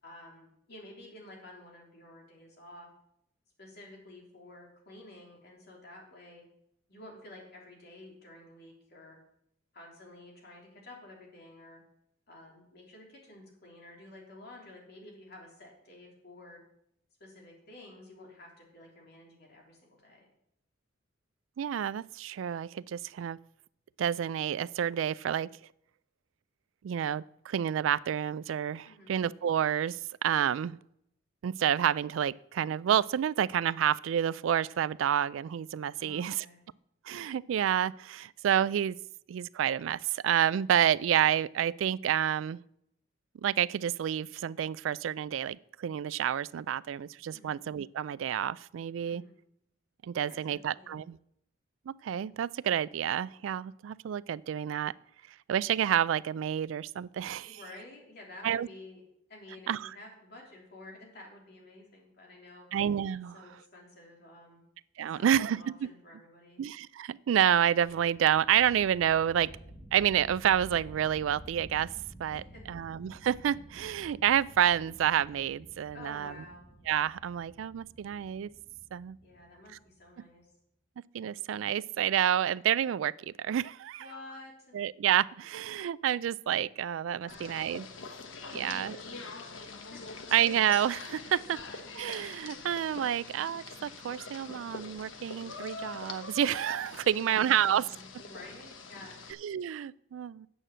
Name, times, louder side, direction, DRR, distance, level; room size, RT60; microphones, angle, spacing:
voice 1, 0.0-2.9 3.6-6.4 6.9-9.2 9.7-11.8 12.3-16.6 17.2-20.3 28.8-29.1 36.0-36.6 47.3-47.5 49.0-49.3 50.2-51.0 57.4-59.0 59.3-62.7 63.1-64.6 65.1-66.6 72.3-72.6 75.9-76.7 79.2-80.5 84.0-84.8 87.2-87.9 88.5-90.0 91.3-91.6 97.1-99.2, left 2 dB, 55° left, -1 dB, 3.2 m, -51 dB
voice 2, 21.6-23.4 24.0-25.5 26.8-30.8 31.4-36.5 37.1-39.0 39.3-42.6 43.4-49.2 50.0-51.2 51.9-54.9 55.5-57.6 58.4-58.7 59.7-59.9 62.7-63.4 65.0-65.9 66.6-69.5 69.9-71.9 72.2-72.4 72.7-76.3 76.9-78.5 78.9-79.2 81.0-84.0 84.7-87.9 88.5-89.0 90.3-91.4 92.0-97.9 99.4-100.5, right 9 dB, 90° right, 21 dB, 0.3 m, -29 dB
sound 1, 67.8-80.2, right 1 dB, 5° right, 2.1 m, -51 dB
sound 2, 87.3-99.3, left 4 dB, 85° left, 1.1 m, -44 dB
8.9 x 6.5 x 7.4 m, 0.75 s
head